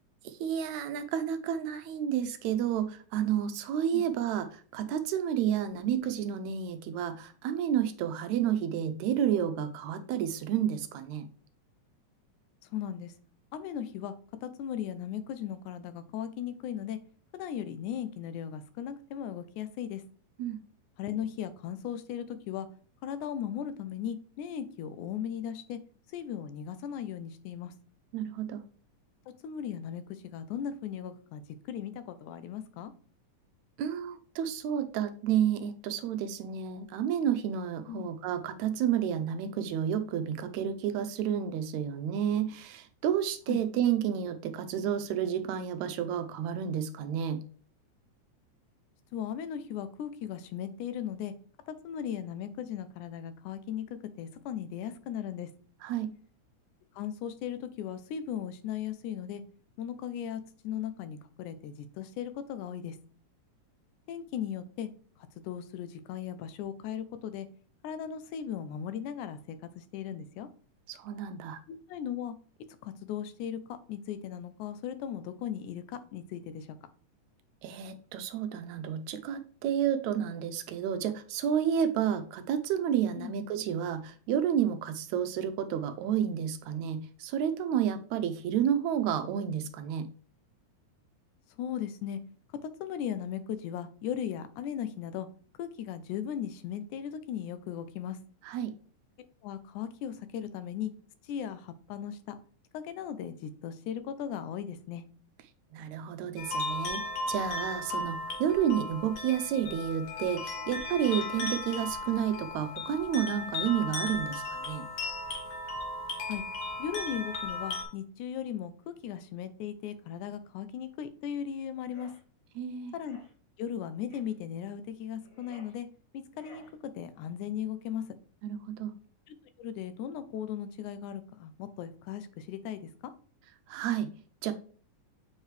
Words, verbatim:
いや、なかなかないんですけど、あの、そういえば、カタツムリやナメクジの粘液は、雨の日と晴れの日で出る量が変わったりするんですかね。そうなんです。雨の日はカタツムリやナメクジの体が乾きにくいので、普段より粘液の量が少なくても動きやすいです。うん。晴れの日や乾燥している時は、体を守るために粘液を多めに出して水分を逃がさないようにしています。なるほど。カタツムリやナメクジがどんな風に動くかじっくり見たことはありますか？うーんと、そうだね。えっと、そうですね。雨の日の方がカタツムリやナメクジをよく見かける気がするんですよね。どうしはい。て天気によって活動する時間や場所が変わるんですかね。実は雨の日は空気が湿っているので、カタツムリやナメクジの体が乾きにくくて外に出やすくなるんです。はい。乾燥している時は水分を失いやすいので、物陰や土の中に隠れてじっとしていることが多いです。天気によって活動する時間や場所を変えることで、体の水分を守りながら生活しているんですよ。そうなんだ。言いたいのはいつ活動しているかについてなのか、それともどこにいるかについてでしょうか。えーっと、そうだな、どっちかっていうとなんですけど、じゃあ、そういえば、カタツムリやナメクジは夜にも活動することが多いんですかね？それともやっぱり昼の方が多いんですかね？そうですね。カタツムリやナメクジは夜や雨の日など空気が十分に湿っている時によく動きます。はい。昼は乾きを避けるために土や葉っぱの下、日陰などでじっとしていることが多いですね。なるほどですね。じゃあ、その夜に動きやすい理由って、やっぱり天敵が少ないとか、他にもなんか意味があるんですかね？はい。夜に動くのは日中よりも空気が湿っていて体が乾きにくいという理由もあります。へえ。さらに夜は目で見て狙う敵が少ないので見つかりにくくて安全に動けます。なるほど。昼と夜でどんな行動の違いがあるかもっと詳しく知りたいですか？はい。じゃ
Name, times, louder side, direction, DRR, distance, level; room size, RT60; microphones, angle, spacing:
voice 1, 0.2-11.3 20.4-20.6 28.1-28.6 33.8-47.4 55.8-56.1 70.9-71.6 77.6-90.1 98.4-98.7 105.7-114.9 122.6-122.9 128.4-128.9 133.7-134.1 134.4-134.5, right 9 dB, 80° right, 9 dB, 1.9 m, -30 dB
voice 2, 12.7-13.1 13.5-14.2 14.4-17.0 17.3-20.0 21.0-22.7 23.0-25.8 26.1-27.7 29.4-31.4 31.7-32.9 37.9-38.1 43.5-43.6 49.1-51.3 51.7-55.5 57.0-59.4 59.8-63.0 64.1-64.9 65.4-67.5 67.8-70.5 71.7-72.4 72.8-73.6 73.9-76.8 83.2-83.3 91.6-92.2 92.6-95.3 95.6-98.2 99.4-100.9 101.2-102.4 102.7-105.0 116.3-116.5 116.8-122.1 122.9-123.2 123.6-125.9 126.1-128.1 129.6-132.9, left 9 dB, 85° left, 12 dB, 2.1 m, -37 dB
sound 1, 106.4-117.8, left 2 dB, 70° left, 2.4 m, -36 dB
sound 2, 121.8-122.2 123.0-123.3 124.1-124.3 125.1-125.8 126.3-126.7, left 2 dB, 50° left, 2.2 m, -54 dB
7.3 x 4.7 x 3.2 m, 0.43 s
omnidirectional pair, 3.4 m